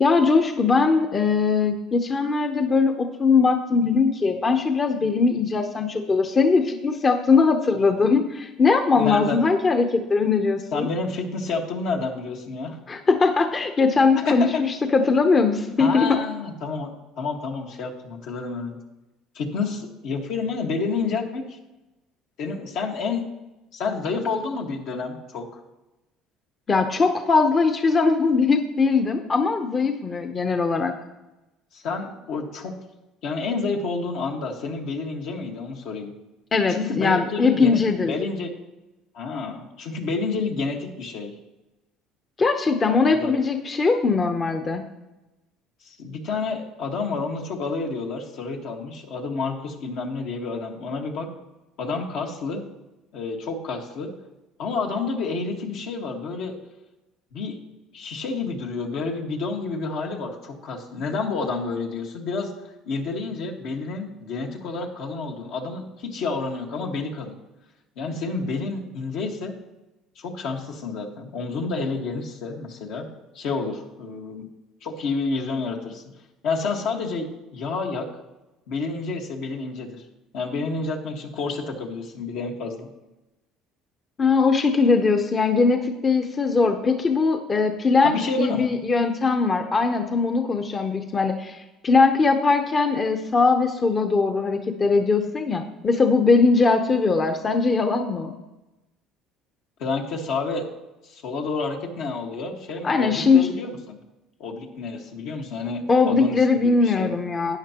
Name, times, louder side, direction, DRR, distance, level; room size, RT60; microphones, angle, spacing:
voice 1, 0.0-10.9 12.9-16.2 26.7-30.9 36.5-38.1 42.4-44.8 84.2-98.3 102.8-103.5 105.9-107.6, left 4 dB, 35° left, 6 dB, 0.8 m, -20 dB
voice 2, 8.9-9.4 10.7-12.8 14.1-14.6 15.8-16.9 17.2-18.7 19.3-21.6 22.4-23.3 23.7-25.5 31.7-32.7 33.2-36.1 36.7-37.8 38.1-38.5 39.1-41.3 43.1-43.4 45.8-51.3 51.8-52.6 53.1-54.1 54.6-56.5 57.3-57.6 57.9-62.5 62.8-67.4 67.9-69.5 70.1-73.1 73.3-74.4 74.8-76.0 76.4-78.1 78.7-80.0 80.3-82.9 88.0-88.7 99.8-100.7 101.0-104.0 104.4-107.1, left 4 dB, 70° left, 1 dB, 1.6 m, -29 dB
12.5 x 9.4 x 3.0 m, 1.0 s
supercardioid pair, 85°, 0 cm